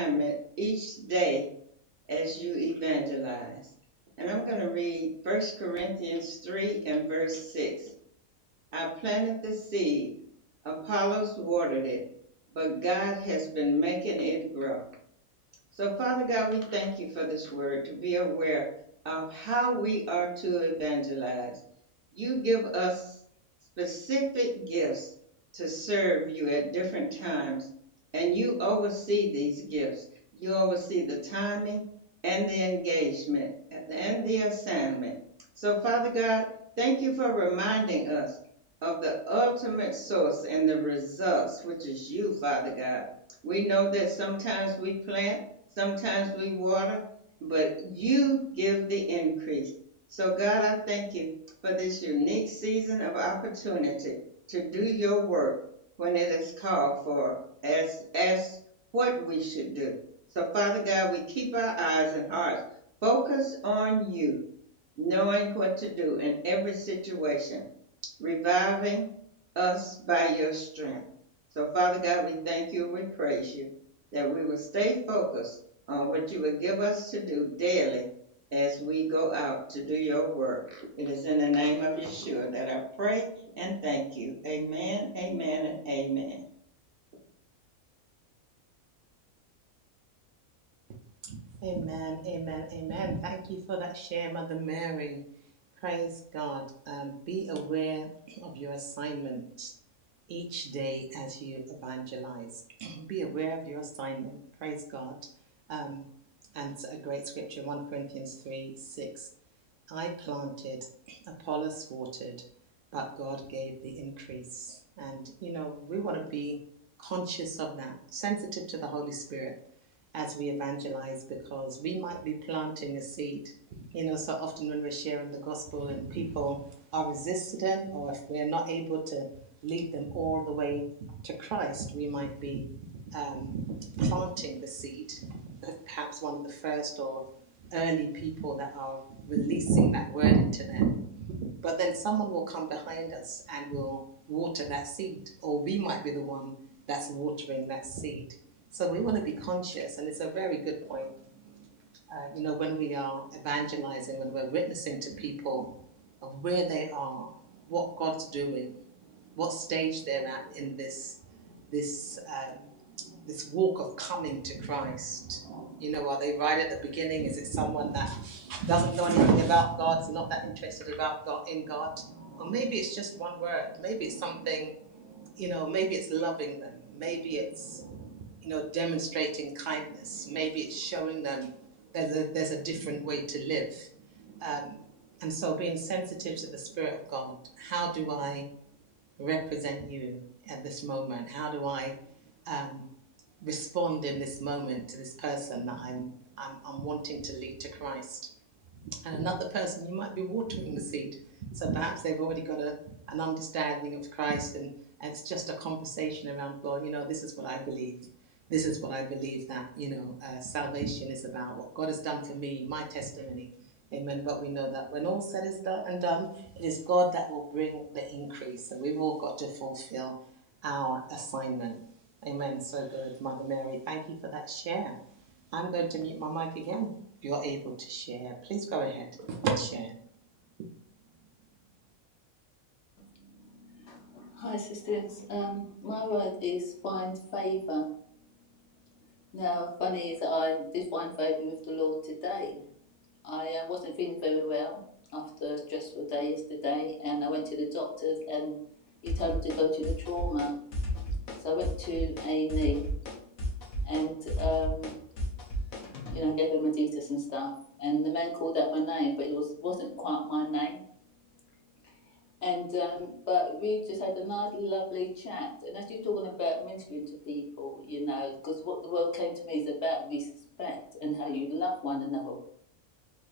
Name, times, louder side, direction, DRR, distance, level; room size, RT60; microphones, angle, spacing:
voice 1, 0.0-1.5 2.1-3.6 4.2-7.9 8.7-10.1 10.6-12.0 12.5-14.8 15.7-18.7 19.0-21.6 22.1-23.1 23.8-25.1 25.5-27.7 28.1-30.0 30.3-31.8 32.2-35.2 35.6-36.5 36.8-38.4 38.8-43.1 43.4-45.4 45.8-47.0 47.4-49.7 50.1-51.3 51.6-54.2 54.5-55.6 56.0-57.4 57.6-58.6 58.9-59.9 60.3-62.6 63.0-64.4 65.0-67.6 68.2-69.1 69.6-71.0 71.5-73.7 74.1-75.6 75.9-78.0 78.5-83.3 83.5-86.4, right 2 dB, 50° right, -1 dB, 0.7 m, -29 dB
voice 2, 91.2-95.2 95.8-99.7 100.3-102.5 102.8-105.2 105.7-106.0 106.5-109.3 109.9-110.8 111.1-112.4 112.9-116.6 117.0-119.5 120.1-121.2 121.5-123.4 123.9-126.6 126.9-129.3 129.6-132.6 132.9-137.2 137.7-144.0 144.3-146.5 146.9-148.2 148.7-151.1 151.4-151.7 152.1-155.7 156.2-158.8 159.2-162.7 163.0-181.5 181.9-183.9 184.2-184.8 185.2-188.4 189.2-190.2 190.5-191.9 192.5-192.9 193.4-196.1 196.4-198.2 198.8-201.2 201.4-202.7 203.1-204.7 205.0-207.9 208.5-213.5 213.9-220.1 220.6-221.8 222.2-224.9 225.5-226.9 227.2-229.9, right 4 dB, 80° right, 2 dB, 0.4 m, -33 dB
voice 3, 233.0-237.9 239.3-242.6 243.2-244.8 245.1-248.6 249.0-250.5 251.4-252.9 253.8-254.9 256.1-257.5 257.8-260.8 262.4-270.3 270.6-272.5, left 1 dB, 55° left, -1 dB, 1.0 m, -32 dB
sound 1, 249.1-249.6 249.8-250.5 250.7-251.4 251.6-252.2 252.5-256.2, equal, 75° left, 1.4 m, -32 dB
4.0 x 3.1 x 2.4 m, 0.64 s
omnidirectional pair, 1.5 m